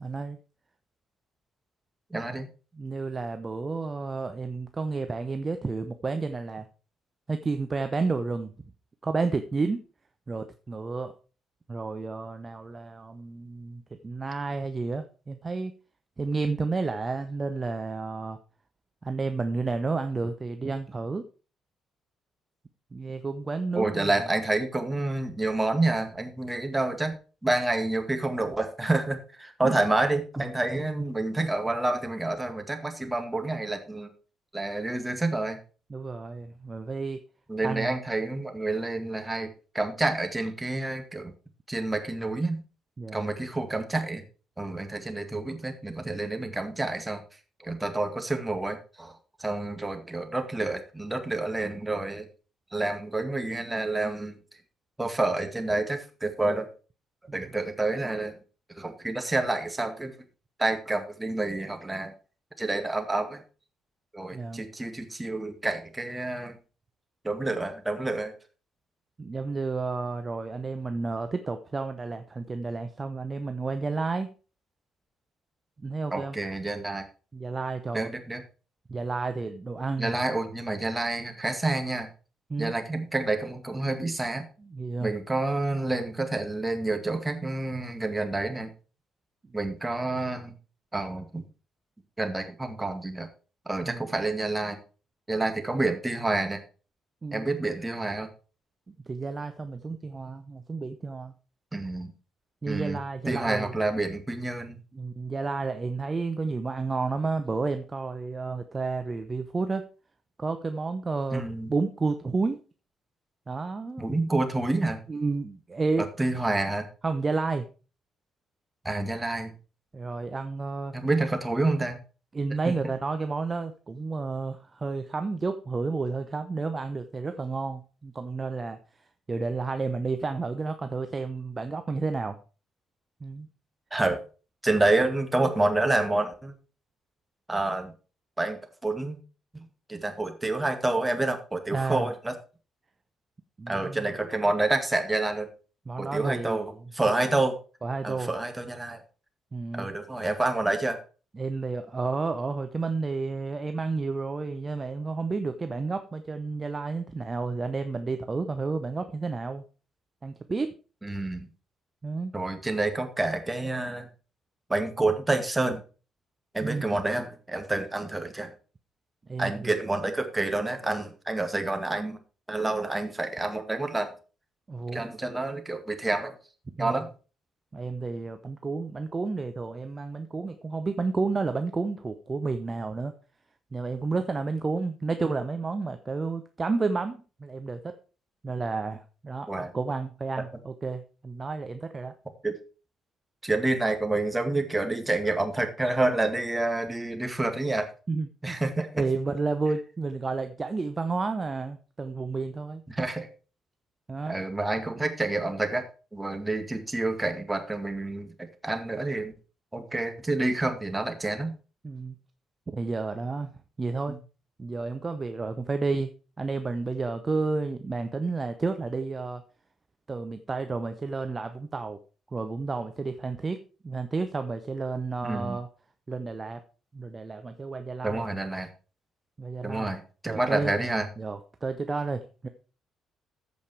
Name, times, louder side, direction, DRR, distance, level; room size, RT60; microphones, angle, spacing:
voice 1, 0.0-0.4 2.7-6.6 7.3-8.5 9.0-9.8 10.3-11.1 11.7-15.7 16.2-18.4 19.0-21.2 22.9-24.2 29.6-29.8 35.9-37.2 37.6-38.0 43.0-43.3 57.3-57.4 64.3-64.6 69.2-74.3 75.8-76.4 77.3-78.1 78.9-80.1 82.5-82.8 84.6-85.1 89.5-89.6 93.8-94.0 97.2-97.6 98.9-101.3 102.6-103.8 104.9-109.8 110.4-111.4 111.7-112.6 113.5-114.0 115.1-116.1 117.0-117.7 119.9-120.9 122.3-128.8 129.3-132.4 133.2-133.5 141.7-142.1 143.6-144.1 145.9-146.8 147.1-147.3 147.8-148.3 149.5-149.9 151.3-159.6 160.2-160.7 162.0-162.3 166.6-166.9 169.3-169.8 174.7-175.0 176.7-176.9 177.7-183.1 183.7-188.0 188.4-192.1 198.1-198.6 199.0-202.8 204.1-204.4 211.8-212.1 212.7-214.2 214.6-216.1 216.4-219.4 220.1-222.0 222.3-223.6 223.8-225.7 226.1-226.6 226.9-228.3 229.4-229.9 230.2-230.7 231.2-232.5, right 4 dB, 30° right, 8 dB, 0.9 m, -31 dB
voice 2, 2.1-2.5 23.7-27.1 27.4-34.1 34.5-35.6 37.5-41.3 41.7-42.6 43.1-44.2 44.6-47.2 47.6-52.3 52.7-54.3 55.0-56.7 57.3-58.4 58.8-60.2 60.6-62.1 62.6-63.4 64.1-66.6 67.2-68.3 76.1-77.0 77.9-78.4 80.0-82.1 82.6-84.5 85.0-88.7 89.5-90.5 90.9-91.5 92.2-93.3 93.7-94.8 95.3-96.6 97.3-98.3 101.7-102.1 102.7-103.0 103.3-104.8 111.3-111.7 114.0-115.0 116.0-116.9 118.8-119.5 120.9-122.0 122.7-122.8 133.9-134.2 134.6-136.5 137.5-137.9 138.4-139.2 139.5-142.3 143.7-145.5 146.0-147.6 148.0-149.0 149.7-151.0 161.0-161.5 162.3-164.1 164.7-165.8 166.5-168.5 169.4-172.2 172.5-174.1 174.9-176.3 176.8-177.1 189.5-189.7 192.4-192.6 193.4-197.9 198.4-199.0 202.9-203.3 204.3-205.9 206.1-209.3 209.7-211.5 214.1-214.2 225.2-225.6 228.0-228.7 229.6-231.1, right 2 dB, 15° right, 6 dB, 2.0 m, -28 dB
14.0 x 5.2 x 4.8 m, 0.36 s
figure-of-eight pair, 45°, 0 cm